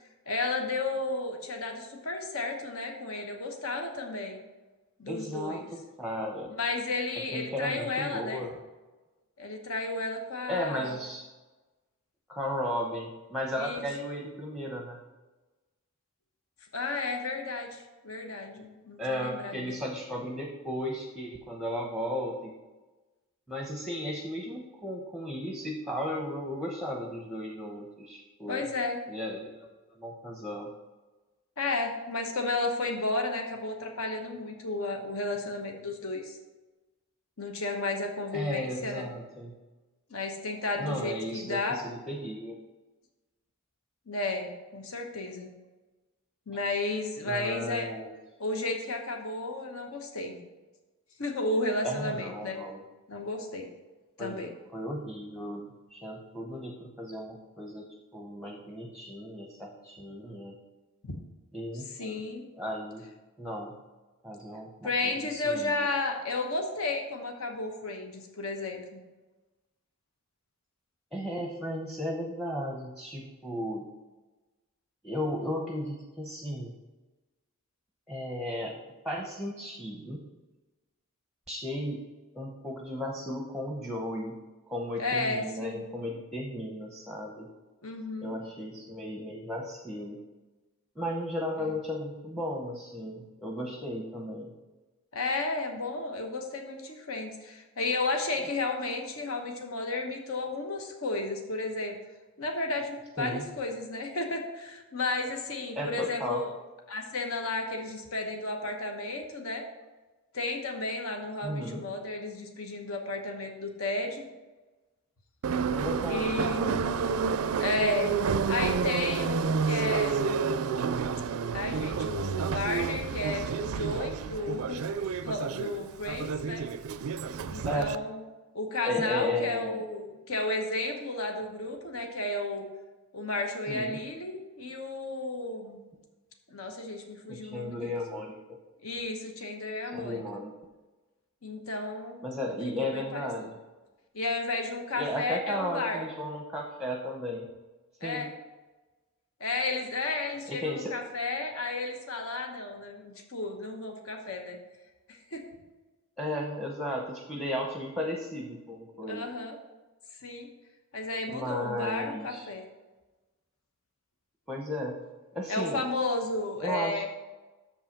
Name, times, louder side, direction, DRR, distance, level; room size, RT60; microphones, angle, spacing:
voice 1, 0.3-4.4 5.0-5.7 6.5-8.4 9.4-11.0 13.6-13.8 16.7-19.8 28.5-29.0 31.6-36.4 37.4-39.1 40.1-41.8 44.1-45.5 46.5-47.9 48.4-50.4 51.2-52.6 53.1-53.7 54.2-54.5 62.0-62.4 64.8-69.0 85.0-85.9 87.8-88.3 95.1-102.0 102.4-106.5 106.9-109.6 110.3-114.2 116.1-116.6 117.6-118.1 118.5-120.8 121.5-124.8 125.2-126.7 127.5-128.2 128.5-132.7 133.1-135.8 136.5-137.9 138.8-140.2 141.4-142.2 142.9-143.3 144.1-146.0 148.0-148.3 149.4-154.6 155.1-155.4 159.1-159.6 160.2-160.5 160.9-162.6 165.5-167.1, left 2 dB, 65° left, 4 dB, 1.1 m, -33 dB
voice 2, 5.1-5.6 6.0-6.6 7.3-8.5 10.5-11.2 12.3-15.0 19.0-22.5 23.5-28.7 29.1-29.7 30.0-30.7 38.3-39.6 40.8-42.6 47.2-48.2 51.8-52.8 54.2-54.4 54.7-57.9 58.1-60.5 61.5-62.2 62.5-63.0 63.4-63.8 64.2-65.9 71.1-73.9 75.0-76.7 78.1-78.7 79.0-80.2 81.5-82.0 82.3-84.4 84.7-87.5 88.2-90.2 91.0-94.5 103.2-103.5 105.8-106.4 111.4-111.8 115.7-117.2 120.0-120.1 127.7-127.9 128.9-129.8 133.7-134.0 137.3-138.4 139.9-140.5 142.2-143.5 145.0-147.5 148.0-148.3 150.5-150.9 156.2-159.3 161.2-162.5 164.5-165.0 165.3-165.8 166.6-167.0, left 1 dB, ahead, 0 dB, 0.8 m, -35 dB
Subway metro underground, 115.4-127.9, right 6 dB, 70° right, 0.4 m, -30 dB
7.0 x 5.5 x 5.9 m, 1.2 s
head